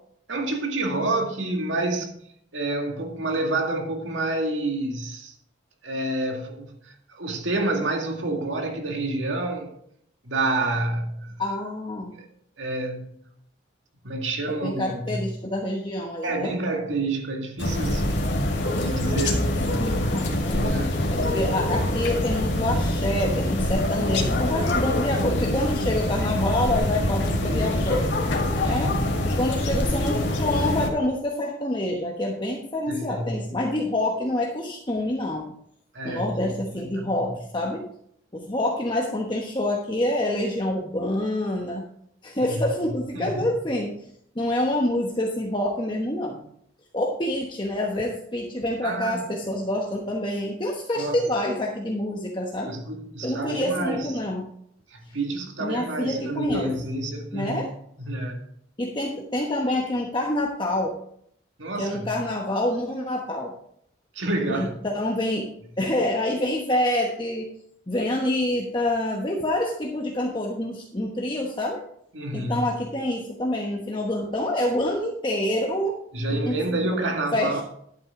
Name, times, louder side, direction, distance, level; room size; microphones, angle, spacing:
voice 1, 0.3-2.1 2.5-5.3 5.8-9.7 10.2-11.4 12.1-12.2 12.6-13.2 14.0-15.3 16.2-18.1 18.7-19.8 20.3-21.0 28.6-29.2 32.9-33.5 35.9-37.3 42.5-42.9 43.1-43.5 48.8-49.2 51.0-51.2 52.7-54.1 54.9-57.7 58.0-58.4 61.6-62.0 64.1-64.7 72.1-72.7 76.1-77.6, right 2 dB, 90° right, 2.0 m, -29 dB
voice 2, 11.4-12.1 14.6-16.5 19.8-20.6 21.1-28.1 28.6-28.9 29.2-35.4 36.0-37.8 38.3-41.8 42.2-43.9 44.3-46.4 46.9-52.7 53.2-54.4 55.6-56.7 57.3-57.7 58.8-61.0 61.8-63.5 64.5-65.5 65.8-67.5 67.9-71.8 72.3-76.0 76.3-76.6 76.9-77.0 77.3-77.6, left 1 dB, 25° left, 1.1 m, -27 dB
sound 1, 17.6-30.9, left 1 dB, 80° left, 2.0 m, -25 dB
11.0 x 8.8 x 3.7 m
head